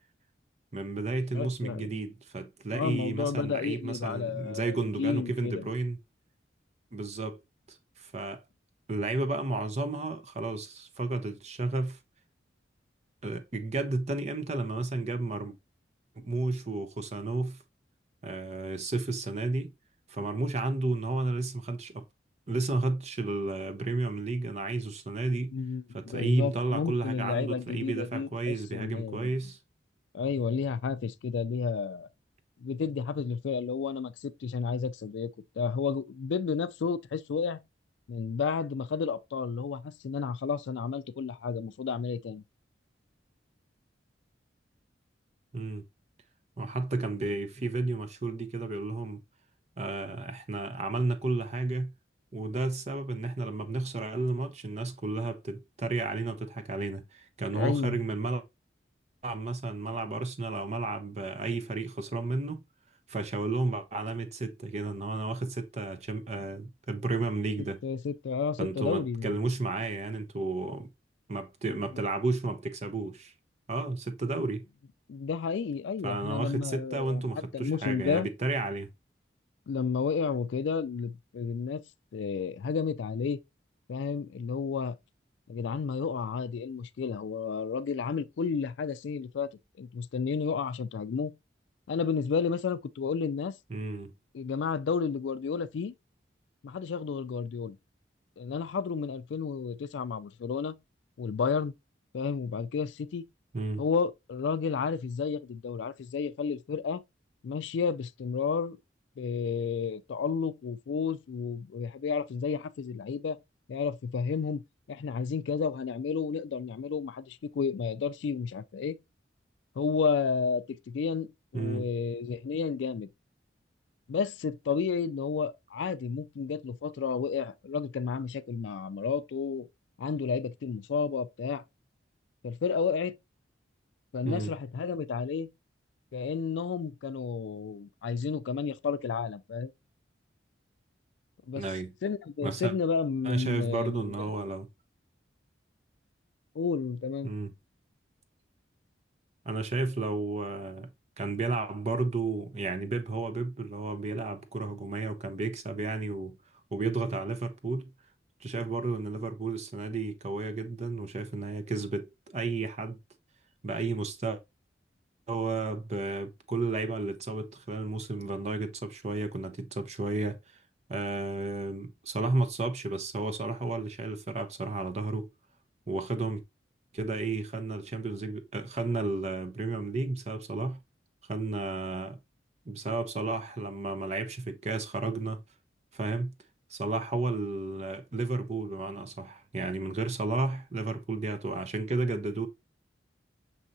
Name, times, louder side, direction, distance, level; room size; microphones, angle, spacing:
voice 1, 0.7-6.0 6.9-7.4 7.7-8.4 8.9-12.0 13.2-15.6 16.2-17.6 18.2-19.7 20.1-22.0 22.5-25.5 25.9-29.6 45.5-45.8 46.6-49.2 49.8-51.9 52.3-58.4 59.2-62.6 63.1-67.8 68.6-70.9 71.3-73.3 73.7-74.6 76.0-78.9 93.7-94.1 103.5-103.8 121.5-121.9 134.2-134.5 141.5-141.9 142.4-142.7 143.2-144.7 147.2-147.5 149.5-150.9 151.2-156.4 156.7-157.9 158.4-163.0 163.6-164.4 165.3-170.4 170.9-175.3 175.9-176.4 176.9-180.8 181.3-182.2 182.7-185.4 185.9-186.3 186.7-192.5, right 3 dB, 35° right, 0.6 m, -32 dB
voice 2, 1.3-1.9 2.7-5.7 25.5-29.3 30.1-32.1 32.6-35.3 35.6-37.6 38.1-42.4 57.5-58.0 67.8-69.4 75.1-77.2 77.5-78.3 79.7-81.8 82.1-83.4 83.9-85.0 85.5-89.5 89.8-91.3 91.9-93.5 94.3-95.9 96.6-97.8 98.4-100.8 101.2-101.7 102.1-103.2 103.8-107.0 107.4-108.8 109.2-113.4 113.7-119.0 119.8-121.3 121.5-123.1 124.1-129.7 130.0-131.6 132.4-133.2 134.1-135.5 136.1-139.7 141.5-141.7 142.0-144.3 146.6-147.3, left 6 dB, 80° left, 0.3 m, -31 dB
6.2 x 2.7 x 2.6 m
head